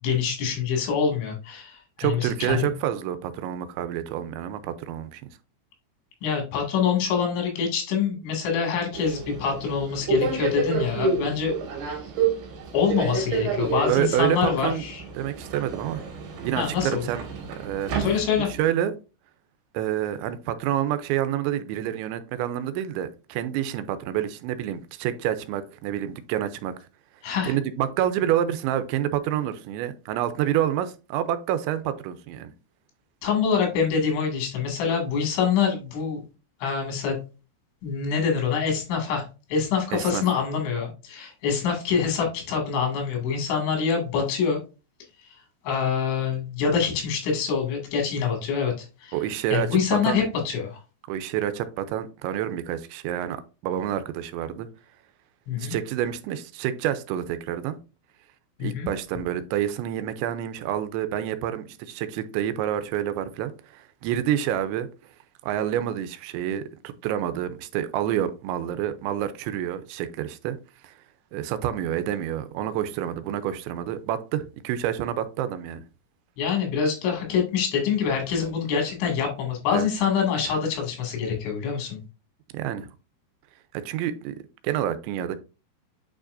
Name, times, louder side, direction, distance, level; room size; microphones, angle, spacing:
voice 1, 0.0-2.7 6.2-11.5 12.7-15.0 16.6-17.1 18.0-18.5 27.2-27.5 33.2-36.2 36.6-37.2 37.8-39.2 39.5-44.6 45.6-49.2 49.5-50.8 55.5-55.8 58.6-58.9 76.4-82.0, left 6 dB, 85° left, 4.5 m, -25 dB
voice 2, 2.0-5.2 13.9-14.9 15.2-16.0 16.4-17.3 17.6-17.9 18.6-18.9 19.7-26.8 27.4-32.5 39.9-40.2 49.1-50.2 51.1-53.4 53.6-54.7 55.6-57.8 58.6-64.9 65.4-70.6 70.8-70.9 71.3-75.8 79.7-79.9 82.5-82.9 83.9-84.4 84.6-85.4, right 11 dB, 85° right, 3.0 m, -28 dB
Subway metro underground, 8.9-18.7, right 4 dB, 65° right, 3.5 m, -29 dB
8.9 x 5.0 x 2.5 m
omnidirectional pair, 5.2 m